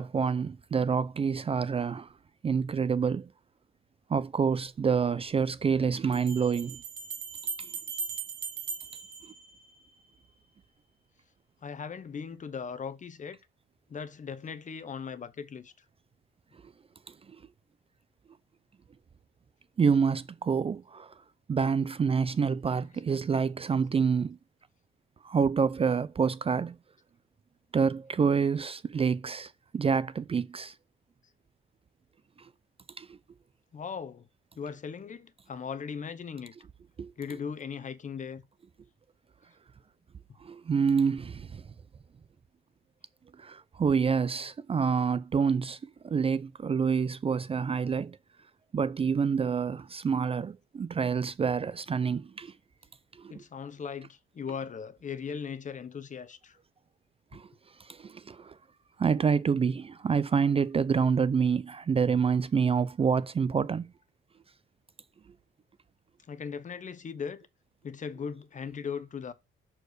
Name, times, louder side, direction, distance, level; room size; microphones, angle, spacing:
voice 1, 0.0-2.1 2.4-3.3 4.1-6.8 7.6-7.7 19.8-21.1 21.5-24.4 25.2-26.8 27.7-30.7 32.4-32.5 33.0-33.2 37.0-37.1 40.4-41.6 43.4-48.2 48.7-52.5 53.2-53.4 57.3-57.5 57.8-58.6 59.0-63.9, right 6 dB, 30° right, 0.4 m, -27 dB
Bell, 4.5-4.6 6.1-10.0, right 5 dB, 60° right, 1.4 m, -39 dB
voice 2, 11.6-13.4 13.9-15.7 22.9-23.0 33.7-34.3 34.6-36.5 37.2-38.4 53.3-56.6 57.3-57.4 66.3-67.5 67.8-69.3, left 6 dB, 40° left, 0.9 m, -38 dB
6.8 x 4.5 x 6.5 m
cardioid pair, 90°, 20 cm